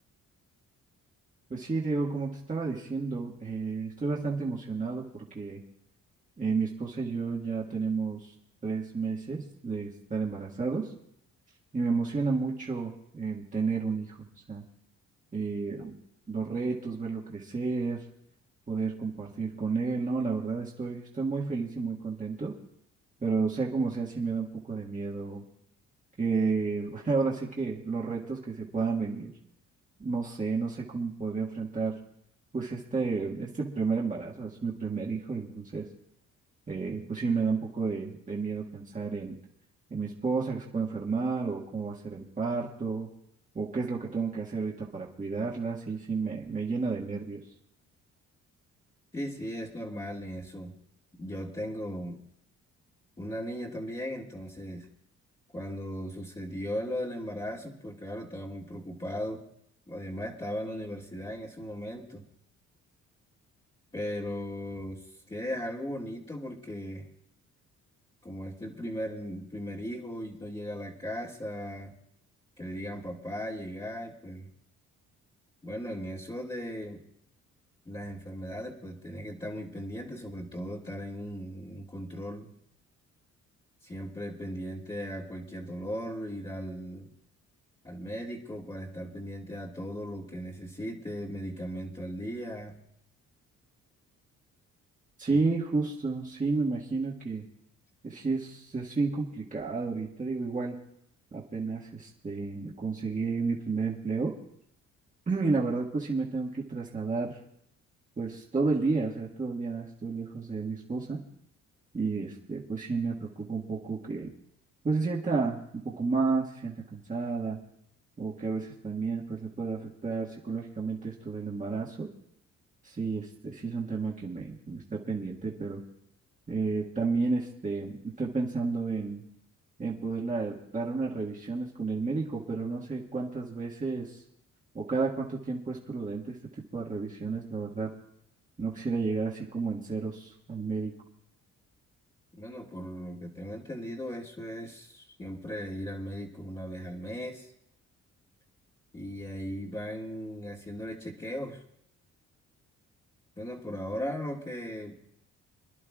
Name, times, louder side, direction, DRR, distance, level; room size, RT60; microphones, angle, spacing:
voice 1, 1.5-5.6 6.4-8.3 8.6-10.9 11.7-14.2 14.5-14.6 15.3-16.0 16.3-18.0 18.7-22.5 23.2-25.4 26.2-29.3 30.0-31.9 32.5-35.9 36.7-39.4 39.9-43.1 43.6-47.4 95.2-97.4 98.0-100.8 101.3-104.3 105.3-107.4 108.2-111.2 111.9-114.3 114.8-117.6 118.2-122.1 122.8-125.8 126.5-129.2 129.8-134.2 134.7-137.9 138.6-140.9, right 4 dB, 25° right, -3 dB, 1.8 m, -31 dB
voice 2, 49.1-50.7 51.2-52.2 53.2-54.9 55.5-59.4 59.9-62.2 63.9-67.1 68.2-71.9 72.6-74.5 75.6-77.0 77.9-82.5 83.8-87.1 87.8-92.8 95.3-95.4 142.3-147.5 148.9-151.6 153.4-154.9, equal, 15° left, -7 dB, 1.9 m, -37 dB
27.0 x 11.0 x 2.4 m, 0.74 s
cardioid pair, 90°, 30 cm